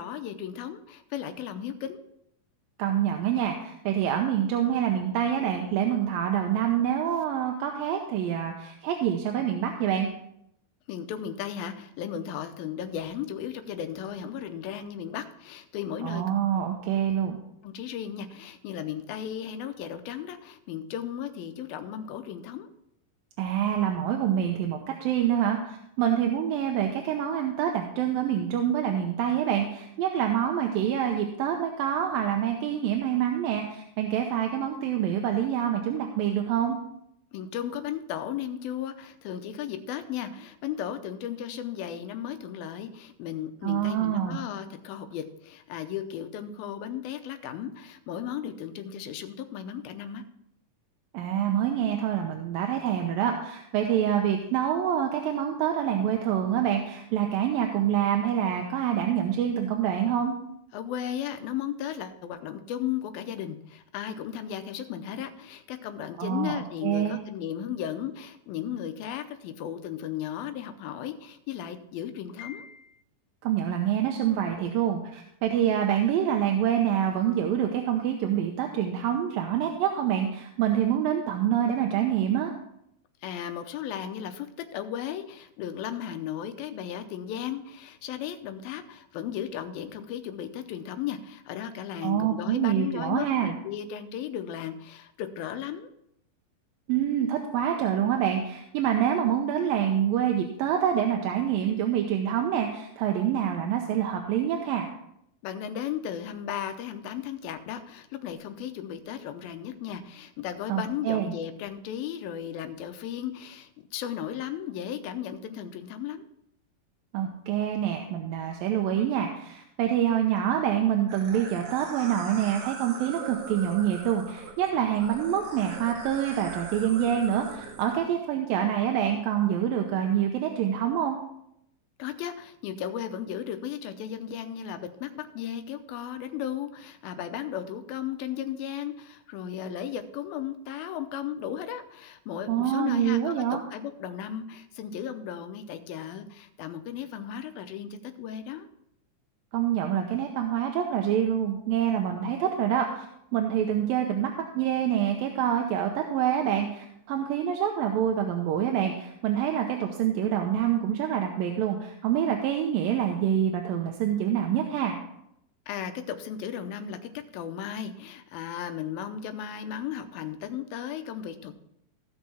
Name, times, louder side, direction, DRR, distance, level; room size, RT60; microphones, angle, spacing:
voice 1, 0.0-2.0 10.9-16.2 17.6-22.7 37.3-50.2 60.7-73.0 83.2-95.9 105.4-116.2 132.0-148.7 165.7-171.5, left 9 dB, 80° left, 8 dB, 2.5 m, -35 dB
voice 2, 2.8-10.1 16.0-17.4 23.4-36.8 43.6-44.4 51.1-60.4 66.2-67.2 73.4-82.5 92.0-93.5 96.9-104.9 110.7-111.4 117.1-131.2 142.5-143.6 149.5-153.1 153.3-165.0, right 10 dB, 75° right, 2 dB, 2.5 m, -26 dB
sound 1, 121.1-128.0, right 5 dB, 60° right, 2.5 m, -41 dB
16.0 x 5.8 x 4.3 m, 0.76 s
omnidirectional pair, 4.3 m